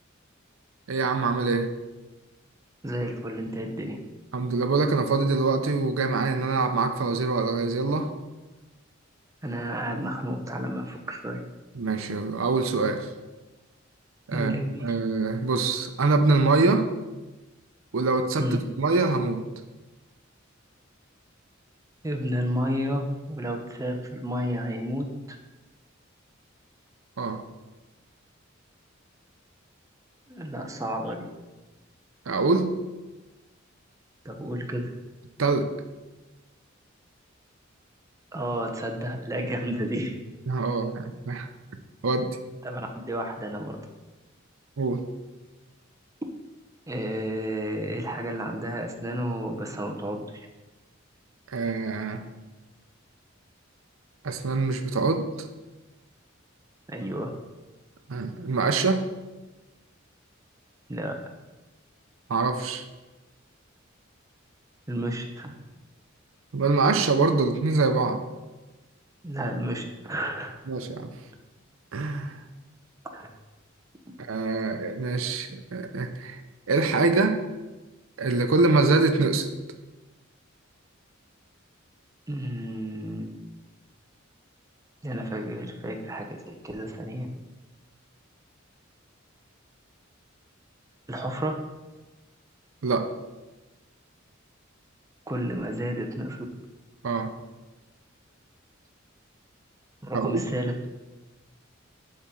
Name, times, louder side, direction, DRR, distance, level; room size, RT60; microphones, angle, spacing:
voice 1, 0.9-1.7 4.3-8.1 11.8-13.1 14.3-14.6 14.8-16.9 17.9-19.4 27.2-27.4 32.3-32.8 35.4-35.7 40.5-41.5 42.0-42.4 44.8-45.0 51.5-52.2 54.2-55.5 58.1-59.0 62.3-62.8 66.5-68.2 70.7-71.1 71.9-72.4 74.3-76.4 76.7-77.4 78.2-79.5 92.8-93.1 97.0-97.3 100.1-100.4, right 3 dB, 70° right, 7 dB, 0.6 m, -24 dB
voice 2, 2.8-4.0 9.4-11.4 14.3-14.9 18.4-18.6 22.0-25.4 30.3-31.3 34.2-34.9 38.3-40.2 42.6-43.8 46.9-50.3 56.9-57.3 60.9-61.2 64.9-65.5 69.2-70.6 73.1-73.3 82.3-83.3 85.0-87.3 91.1-91.6 95.3-96.5 100.0-100.9, equal, 15° right, 3 dB, 0.7 m, -31 dB
11.5 x 4.2 x 3.7 m, 1.2 s
head